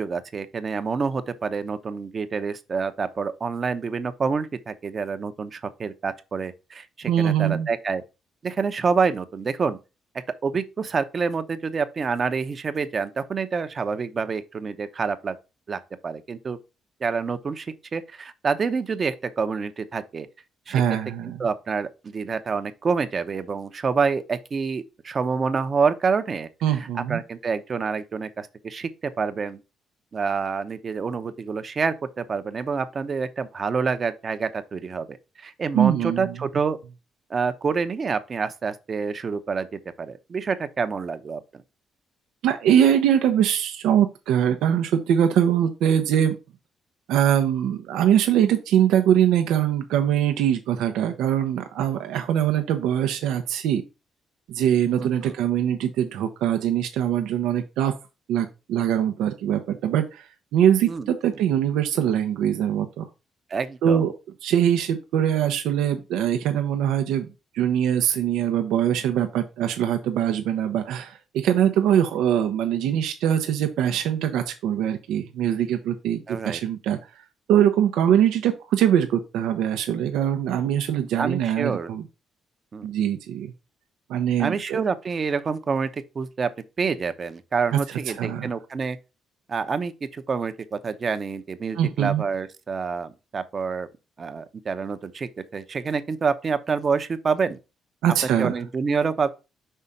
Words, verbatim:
সুযোগ আছে। এখানে এমনও হতে পারে নতুন গিটারিস্ট আ তারপর অনলাইন বিভিন্ন কমিউনিটি থাকে যারা নতুন শখের কাজ করে। হুম, সেখানে হুম। তারা দেখায়। যেখানে সবাই নতুন। দেখুন একটা অভিজ্ঞ সার্কেলের মধ্যে যদি আপনি আনাড়ি হিসেবে যান, তখন এটা স্বাভাবিকভাবে একটু নিজের খারাপ লাগ লাগতে পারে। কিন্তু যারা নতুন শিখছে তাদেরই যদি একটা কমিউনিটি থাকে, হ্যাঁ, সেক্ষেত্রে হ্যাঁ। কিন্তু আপনার দ্বিধাটা অনেক কমে যাবে এবং সবাই একই সমমনা হওয়ার কারণে হুম, হুম। আপনারা কিন্তু একজন আরেকজনের কাছ থেকে শিখতে পারবেন। আ নিজের অনুভূতিগুলো শেয়ার করতে পারবেন এবং আপনাদের একটা ভালো লাগার জায়গাটা তৈরি হবে। এই হুম। মঞ্চটা ছোট আ করে নিয়ে আপনি আস্তে, আস্তে শুরু করা যেতে পারে। বিষয়টা কেমন লাগলো আপনার? না, এই আইডিয়াটা বেশ চমৎকার। কারণ সত্যি কথা বলতে যে আম আমি আসলে এটা চিন্তা করি নাই কারণ কমিউনিটির কথাটা। কারণ আ এখন এমন একটা বয়সে আছি যে হুম, নতুন একটা হুম। কমিউনিটিতে ঢোকা জিনিসটা আমার জন্য অনেক টাফ লাগ লাগার মতো আরকি ব্যাপারটা। বাট হুম, মিউজিকটা তো একটা ইউনিভার্সাল ল্যাঙ্গুয়েজ এর মতো। তো একদম। সেই হিসেব করে আসলে আ এখানে মনে হয় যে জুনিয়র, সিনিয়র বা বয়সের ব্যাপারটা আসলে হয়তোবা আসবে না বা এখানে হয়তোবা ওই হ মানে জিনিসটা হচ্ছে যে প্যাশন টা কাজ করবে আরকি। মিউজিকের প্রতি যে রাইট। প্যাশন টা। তো এরকম কমিউনিটিটা খুঁজে বের করতে হবে আসলে। কারণ আমি আসলে জানি আমি না সিউর। এরকম হুম। জি, জি। মানে আমি সিউর আপনি এরকম কমিউনিটি খুঁজলে আপনি পেয়ে যাবেন। কারণ আচ্ছা, হচ্ছে কি আচ্ছা। দেখবেন ওখানে আ আমি কিছু কমিউনিটির কথা জানি যে হু, মিউজিক হু। লাভার্স আ তারপর আ যারা নতুন শিখতেছে সেখানে কিন্তু আপনি আপনার বয়সী পাবেন। আপনার আচ্ছা। চেয়ে অনেক জুনিয়রও পাবেন।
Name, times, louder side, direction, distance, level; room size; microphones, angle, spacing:
voice 1, 0.0-8.0 8.4-9.8 10.4-15.4 15.7-16.6 17.0-17.7 17.9-20.3 20.7-20.8 21.4-29.6 30.1-36.8 37.3-41.6 55.0-55.3 60.9-61.1 63.5-64.1 76.3-76.6 81.2-81.9 82.7-82.9 84.4-86.5 86.8-89.0 89.5-93.9 94.2-97.6 98.4-99.3, right 5 dB, 40° right, 0.8 m, -27 dB
voice 2, 7.1-7.7 20.7-21.5 26.6-27.2 35.7-36.3 42.4-46.4 47.1-53.8 54.5-57.9 58.3-63.1 63.8-64.1 64.4-77.1 77.5-82.0 82.8-83.5 84.1-84.8 87.7-87.8 88.2-88.5 91.7-92.2 98.0-98.6, right 10 dB, 90° right, 0.7 m, -22 dB
5.6 x 3.7 x 5.4 m
cardioid pair, 90°, 0 cm